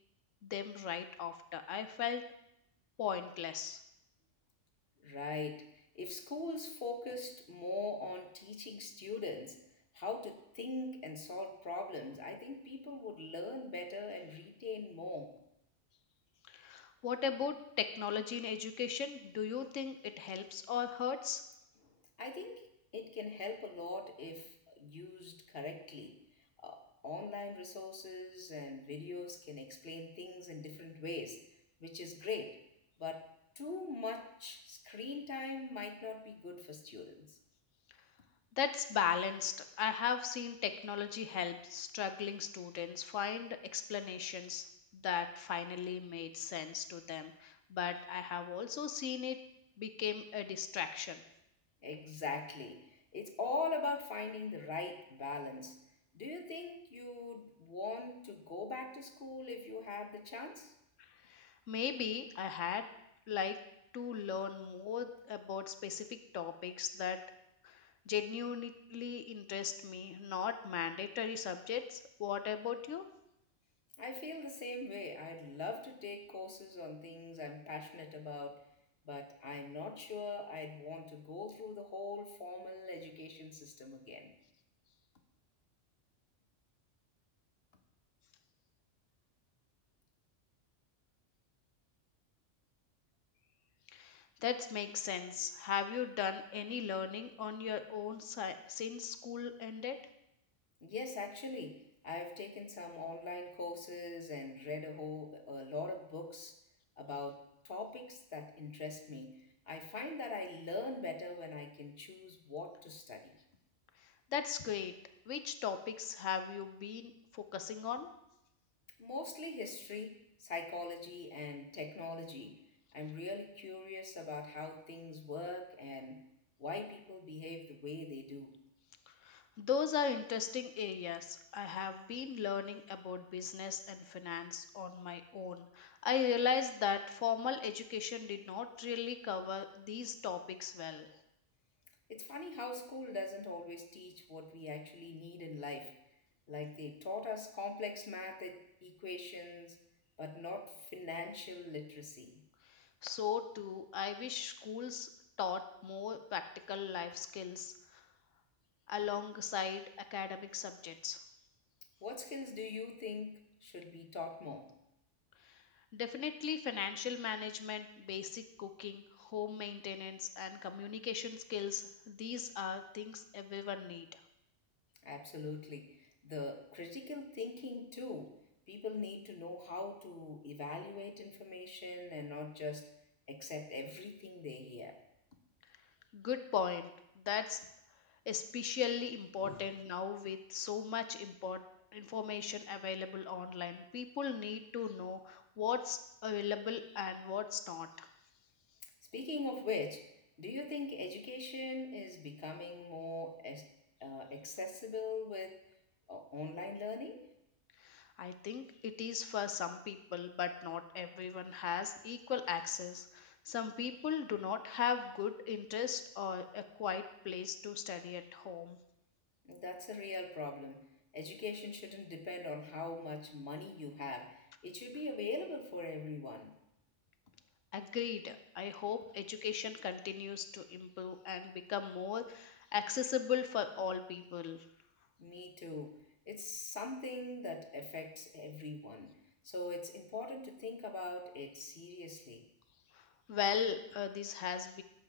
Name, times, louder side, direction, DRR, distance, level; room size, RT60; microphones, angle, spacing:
voice 1, 0.4-2.2 3.0-3.8 16.5-21.4 38.6-44.6 44.9-49.4 49.8-51.2 61.2-62.9 63.3-63.6 63.9-67.2 67.6-73.1 93.9-100.0 114.0-114.9 115.3-118.1 129.1-141.1 152.7-155.1 155.4-158.0 158.9-159.8 160.1-161.2 165.4-165.6 165.9-174.2 186.1-186.9 187.2-187.6 188.3-191.6 191.9-198.1 207.8-218.8 227.7-234.6 242.9-244.8, left 8 dB, 85° left, 9 dB, 1.1 m, -38 dB
voice 2, 5.0-9.6 9.9-15.3 22.2-22.7 22.9-26.2 26.6-31.4 31.8-32.5 33.0-33.3 33.6-37.4 51.8-55.8 56.1-60.7 74.0-78.6 79.0-84.3 100.8-106.5 107.0-113.4 119.0-122.6 122.9-126.2 126.6-128.5 142.1-145.9 146.5-149.8 150.2-152.4 162.0-164.7 175.0-178.3 178.7-182.9 183.3-185.0 189.4-189.6 199.1-200.0 200.4-203.7 204.0-205.6 206.1-207.2 219.4-220.8 221.1-226.5 235.2-235.9 236.3-239.2 239.4-242.4, left 3 dB, 55° left, 5 dB, 1.3 m, -42 dB
16.5 x 7.7 x 3.5 m, 0.82 s
omnidirectional pair, 1.3 m